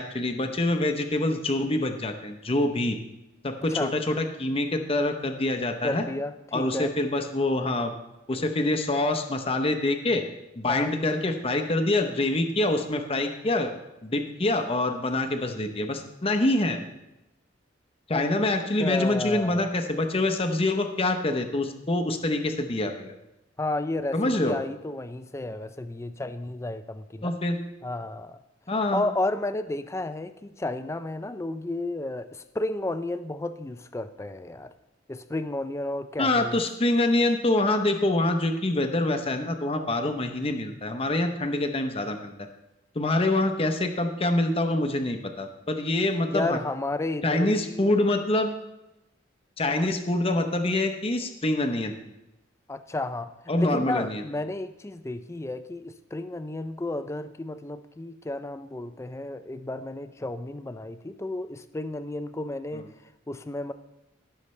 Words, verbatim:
Actually बचे हुए vegetables जो भी बच जाते हैं, जो भी, सबको अच्छा। छोटा छोटा कीमे के तरह कर दिया जाता कर है। दिया, और ठीक है। उसे फिर बस वो, हाँ, उसे फिर ये सॉस मसाले दे के बाइंड हाँ। करके फ्राई कर दिया, ग्रेवी किया, उसमें फ्राई किया, डिप किया और बना के बस दे दिया, बस इतना ही है। चाइना में एक्चुअली अच्छा। वेज मंचूरियन बना कैसे, बचे हुए सब्जियों को क्या करे तो उसको उस तरीके से दिया। हाँ, ये समझ रहे रेसिपी हो? आई तो वहीं से है वैसे भी, ये चाइनीज आइटम की ना। तो फिर, हाँ। और हाँ, और मैंने देखा है कि चाइना में ना लोग ये स्प्रिंग ऑनियन बहुत यूज करते हैं यार। स्प्रिंग ऑनियन और हाँ, तो कैबेज। स्प्रिंग अनियन तो वहां देखो, वहां जो कि वेदर वैसा है ना, तो वहां बारह महीने मिलता है, हमारे यहाँ ठंड के टाइम ज्यादा मिलता है। तुम्हारे वहां कैसे कब क्या मिलता होगा मुझे नहीं पता, पर ये मतलब यार हाँ, हमारे इधर। चाइनीज फूड मतलब, चाइनीज फूड का मतलब ये है कि स्प्रिंग अनियन अच्छा, हाँ, और लेकिन ना नॉर्मल अनियन। मैंने एक चीज़ देखी है कि स्प्रिंग अनियन को अगर कि मतलब कि क्या नाम बोलते हैं, एक बार मैंने चाउमीन बनाई थी तो स्प्रिंग अनियन को मैंने उसमें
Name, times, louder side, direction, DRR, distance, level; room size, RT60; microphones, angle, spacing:
voice 1, 0.0-3.0 3.4-6.0 6.5-7.9 8.3-10.2 10.6-13.7 14.0-16.8 18.1-23.1 24.1-24.6 27.2-27.6 28.7-29.0 36.2-42.3 42.9-46.6 47.2-48.5 49.6-51.9 53.5-54.2 62.7-62.8, left 2 dB, 30° left, 5 dB, 0.8 m, -25 dB
voice 2, 5.8-6.9 10.7-10.9 18.1-18.2 18.8-19.7 23.6-27.3 27.8-28.4 28.9-34.7 35.1-36.6 46.3-47.9 49.7-49.9 52.7-62.9 63.3-63.7, left 2 dB, 15° left, 11 dB, 0.4 m, -32 dB
16.0 x 6.5 x 3.2 m, 0.93 s
head